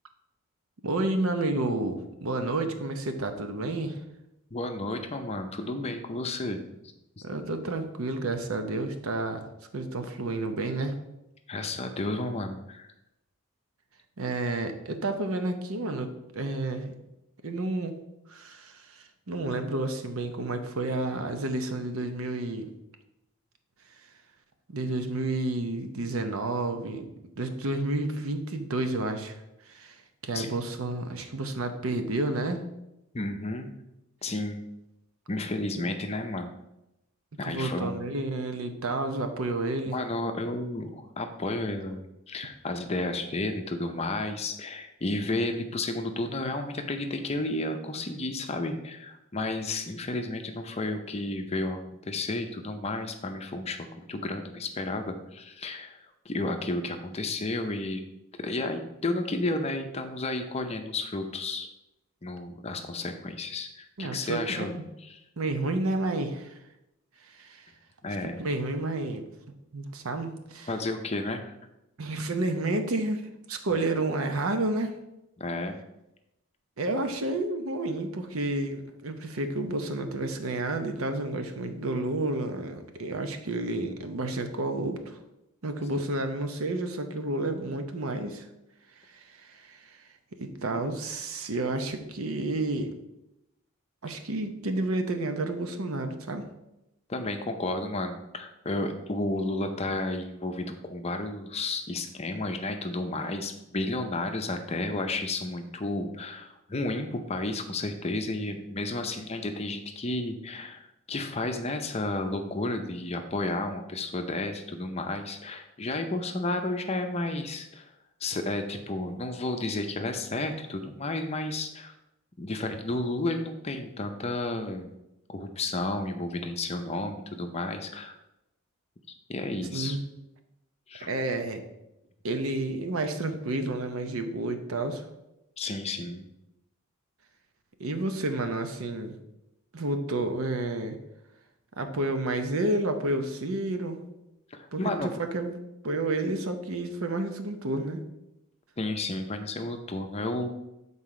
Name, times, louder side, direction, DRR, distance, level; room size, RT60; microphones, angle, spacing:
voice 1, 0.8-4.0 7.2-9.5 9.7-11.0 14.2-16.9 17.4-18.0 18.3-22.7 24.7-29.4 29.7-30.0 30.2-32.6 37.4-40.0 64.0-64.9 65.4-66.5 67.3-67.7 68.2-69.2 69.7-70.7 72.0-75.0 76.8-85.2 85.6-88.4 89.1-90.0 90.4-93.0 94.0-96.5 129.7-130.0 131.1-131.6 132.2-135.0 137.8-139.2 139.7-141.0 141.8-144.0 144.7-145.6 145.8-148.0, right 2 dB, 75° right, 7 dB, 0.8 m, -30 dB
voice 2, 4.5-7.2 11.5-12.9 30.3-30.5 33.1-33.7 34.2-34.6 35.3-36.5 37.4-38.0 39.8-56.0 56.2-58.0 58.4-61.7 62.2-64.7 68.0-68.4 70.7-71.6 73.7-73.8 75.4-75.8 97.1-117.9 118.2-121.9 122.4-124.9 125.3-128.2 129.1-130.0 130.9-131.1 135.6-136.2 144.5-145.1 148.8-150.5, left 2 dB, 30° left, 6 dB, 0.6 m, -32 dB
7.5 x 4.1 x 4.9 m, 0.89 s
head